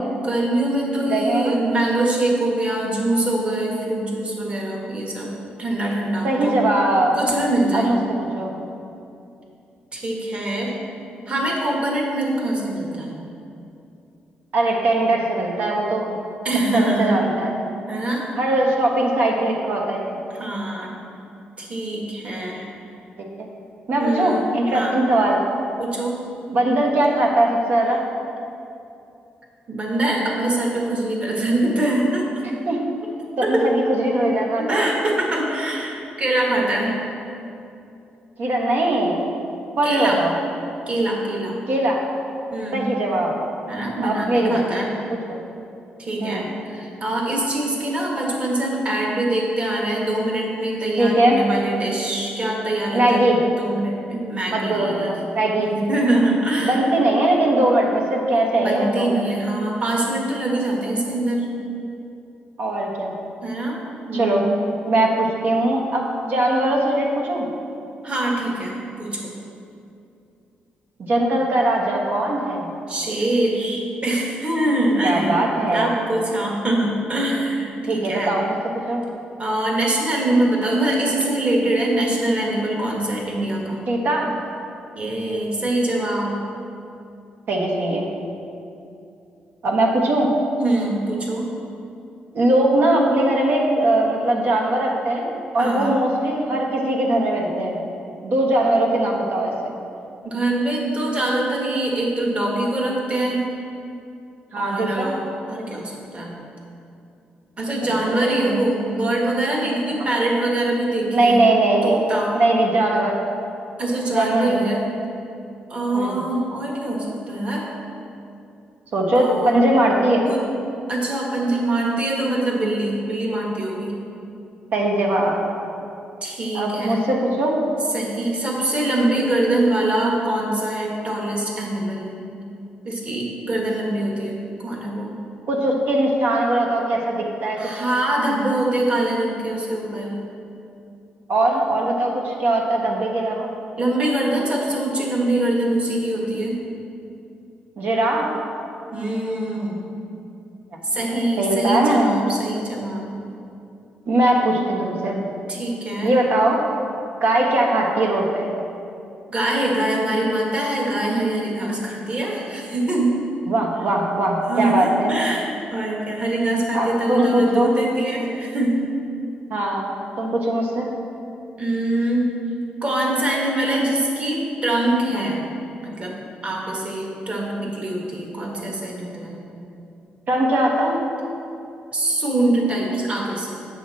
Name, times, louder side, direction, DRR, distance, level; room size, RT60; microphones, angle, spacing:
voice 1, 0.2-5.3 5.6-6.6 7.1-7.9 9.9-10.7 11.3-13.1 16.4-17.2 17.9-18.3 20.3-20.9 21.6-22.7 24.0-24.5 24.7-25.1 25.8-26.2 29.7-32.3 33.5-33.9 34.6-37.0 39.8-40.2 40.9-41.6 42.5-42.9 43.7-44.9 46.0-53.3 53.6-55.1 55.7-56.8 58.6-61.5 63.4-63.8 64.1-64.6 68.0-69.4 72.9-75.4 75.7-78.4 79.4-83.8 85.0-86.4 90.6-91.5 95.6-96.0 100.2-103.5 104.6-106.3 107.6-111.4 111.8-112.3 113.8-114.8 115.7-117.7 119.1-119.6 120.3-120.4 120.9-124.0 126.2-127.0 127.9-132.2 132.8-135.1 137.6-140.2 143.8-146.6 148.9-149.9 150.9-153.1 155.5-156.1 159.3-163.2 164.5-165.4 165.7-168.8 171.6-172.3 172.8-175.4 175.8-176.2 176.4-179.4 181.9-183.6, right 1 dB, 35° right, -1 dB, 1.5 m, -23 dB
voice 2, 1.0-1.6 6.2-7.1 7.7-8.5 14.5-16.2 16.7-17.6 18.4-20.2 23.4-23.5 23.9-25.4 26.5-28.0 32.7-32.8 33.5-34.9 38.4-39.3 39.8-40.3 41.7-42.0 42.7-43.4 44.0-44.6 45.1-45.2 46.2-46.4 51.0-51.4 52.9-53.4 54.5-55.7 56.6-59.2 62.6-63.1 64.1-64.4 64.8-67.5 71.0-72.7 75.0-75.9 77.9-78.5 78.9-79.0 83.9-84.3 87.5-88.1 89.6-90.3 92.3-97.8 98.2-99.7 104.5-105.2 108.0-108.4 111.1-112.0 112.3-113.1 114.1-114.7 115.9-116.2 118.9-120.3 124.7-125.4 126.5-127.6 135.5-137.8 141.3-143.5 147.8-148.3 151.4-152.1 154.1-155.2 156.0-156.6 157.2-158.5 163.5-165.1 166.7-167.7 169.5-170.9 180.3-181.0, right 1 dB, 65° right, 0 dB, 1.3 m, -20 dB
8.0 x 6.5 x 4.2 m, 2.7 s
cardioid pair, 105°, 4 cm